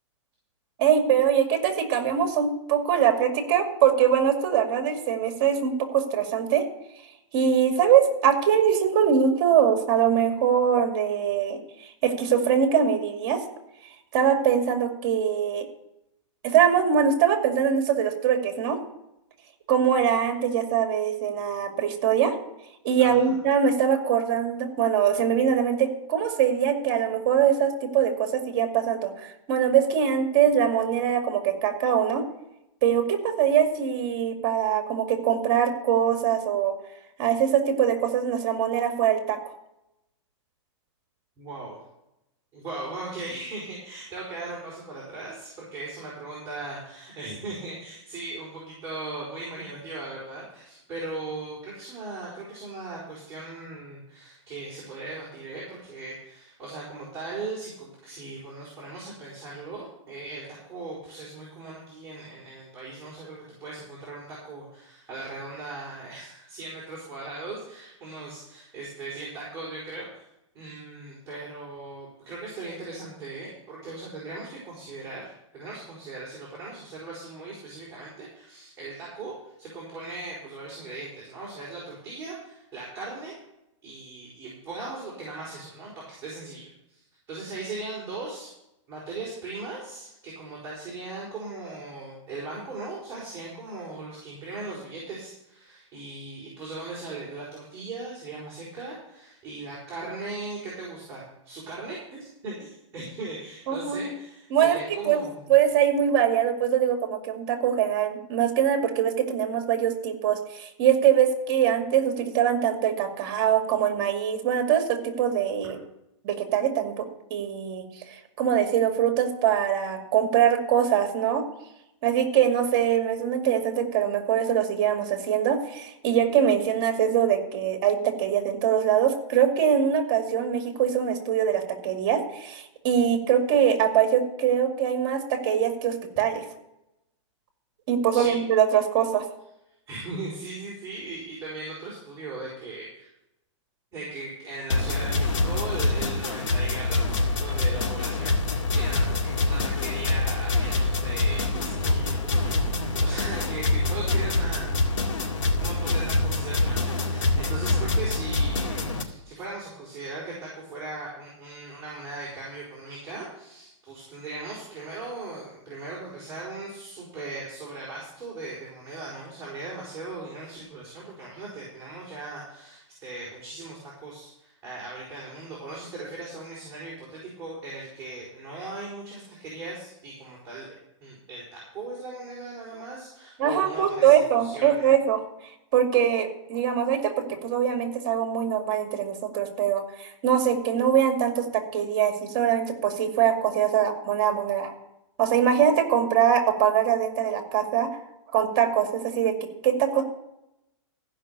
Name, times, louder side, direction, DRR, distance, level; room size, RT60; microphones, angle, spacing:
voice 1, 0.8-6.6 7.3-11.6 12.0-13.4 14.1-15.7 16.4-18.8 19.7-22.3 22.8-32.2 32.8-36.7 37.2-39.5 103.7-104.1 104.5-104.8 105.0-105.2 105.5-115.8 116.2-117.1 117.3-121.4 122.0-136.4 137.9-139.2 183.4-185.2 185.7-194.7 195.2-197.9 198.3-199.4 199.6-200.0, right 9 dB, 45° right, 5 dB, 2.3 m, -23 dB
voice 2, 23.0-23.3 41.4-41.8 42.5-70.2 70.5-83.3 83.8-87.0 87.3-88.5 88.9-105.5 138.1-138.4 139.9-143.1 143.9-154.7 155.5-180.7 181.0-184.9, right 3 dB, 15° right, -7 dB, 4.9 m, -38 dB
sound 1, 144.7-159.0, left 2 dB, 85° left, 2.3 m, -25 dB
15.0 x 5.9 x 8.3 m, 0.87 s
hypercardioid pair, 155°, 16 cm